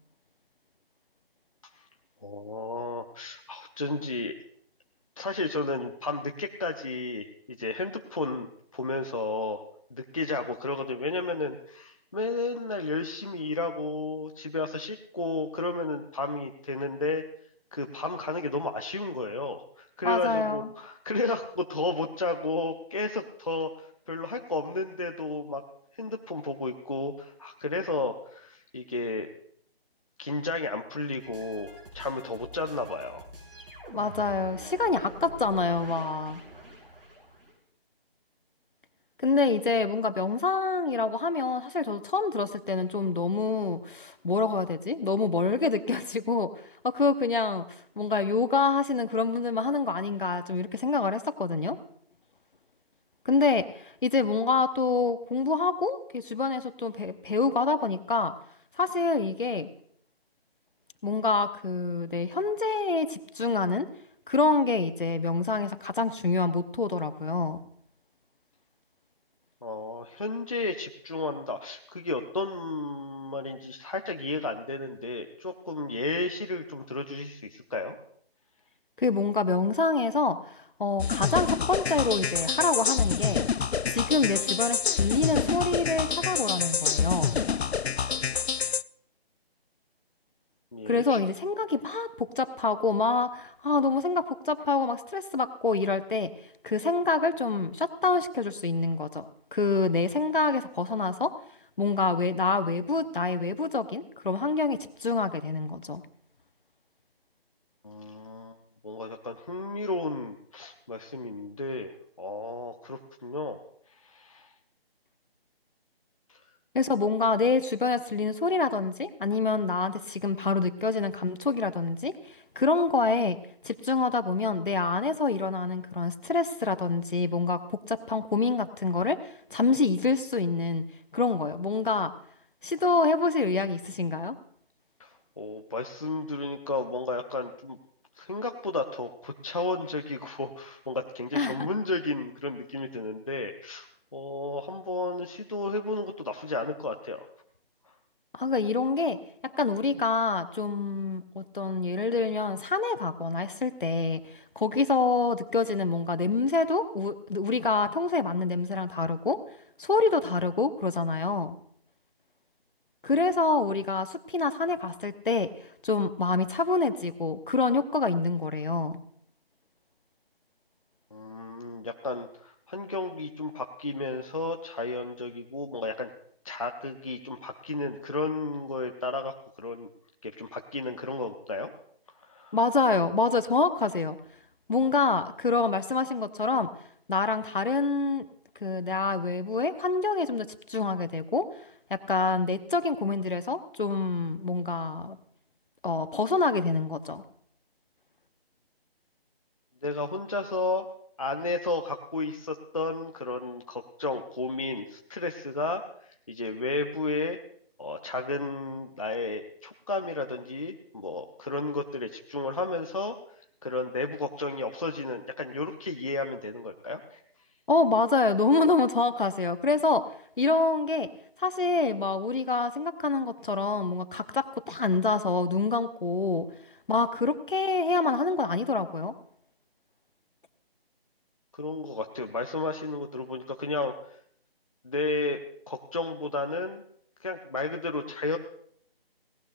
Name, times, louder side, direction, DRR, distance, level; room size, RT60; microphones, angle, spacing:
voice 1, 2.2-4.3 5.2-9.6 9.9-17.2 17.7-25.6 26.0-29.3 30.2-33.2 69.6-78.0 90.7-91.2 107.8-108.6 108.8-113.6 114.0-114.5 116.3-116.4 135.0-137.8 138.2-143.9 144.1-147.3 163.1-163.2 171.1-176.1 176.4-179.9 180.2-181.7 182.3-182.6 199.8-200.9 201.2-205.8 206.3-207.4 207.8-213.2 213.6-217.2 231.5-234.2 234.8-235.4 235.7-236.8 237.2-238.4, left 3 dB, 35° left, 5 dB, 0.6 m, -32 dB
voice 2, 20.0-20.7 33.9-36.4 39.2-46.5 46.8-47.7 48.0-51.8 53.2-58.3 58.8-59.7 61.0-63.9 64.3-67.6 79.0-83.4 83.9-87.4 90.9-96.3 96.6-101.3 101.8-106.0 116.7-123.4 123.6-130.8 131.1-132.1 132.6-134.3 141.3-141.7 148.3-149.2 149.4-154.2 154.6-159.4 159.8-161.6 163.0-165.5 165.8-169.0 182.5-184.2 184.7-186.7 187.1-188.3 188.6-191.5 191.9-195.2 195.8-197.2 217.7-220.0 220.4-221.1 221.4-226.5 226.9-229.1, left 4 dB, 55° left, 12 dB, 1.0 m, -26 dB
sound 1, 31.2-37.5, right 1 dB, 60° right, 6.4 m, -45 dB
sound 2, 81.0-88.8, left 7 dB, 90° left, 0.5 m, -27 dB
18.5 x 18.0 x 2.5 m, 0.63 s
figure-of-eight pair, 160°, 31 cm